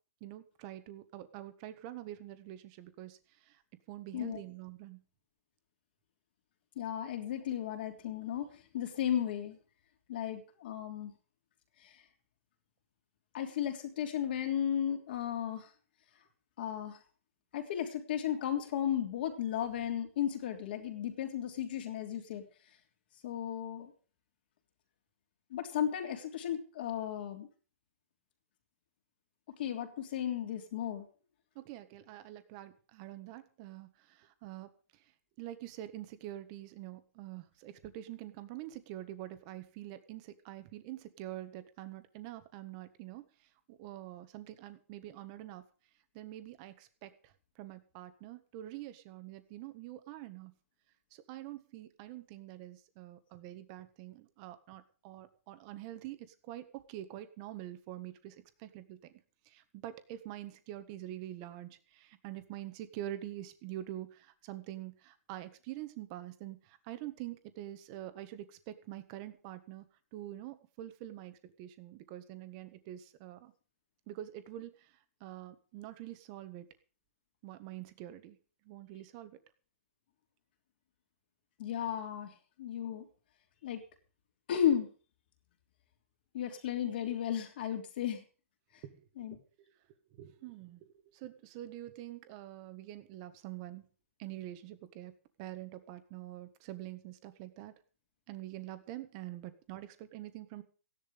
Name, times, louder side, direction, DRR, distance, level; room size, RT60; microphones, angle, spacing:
voice 1, 0.2-3.6 3.9-5.0 31.5-35.0 35.4-45.6 46.1-50.5 51.1-59.1 59.4-73.5 74.1-76.7 77.4-78.4 78.6-79.4 88.8-89.1 90.1-93.8 94.2-95.1 95.4-97.7 98.3-100.6, right 14 dB, 25° right, 10 dB, 1.5 m, -46 dB
voice 2, 6.8-9.6 10.1-11.1 11.8-12.0 13.3-15.7 16.6-17.0 17.5-22.5 23.2-23.9 25.5-27.5 29.6-31.1 81.6-83.1 83.6-83.8 84.5-84.9 86.3-88.2 89.2-89.4, left 10 dB, 40° left, 5 dB, 3.3 m, -34 dB
15.5 x 11.0 x 5.2 m, 0.38 s
hypercardioid pair, 170°, 8 cm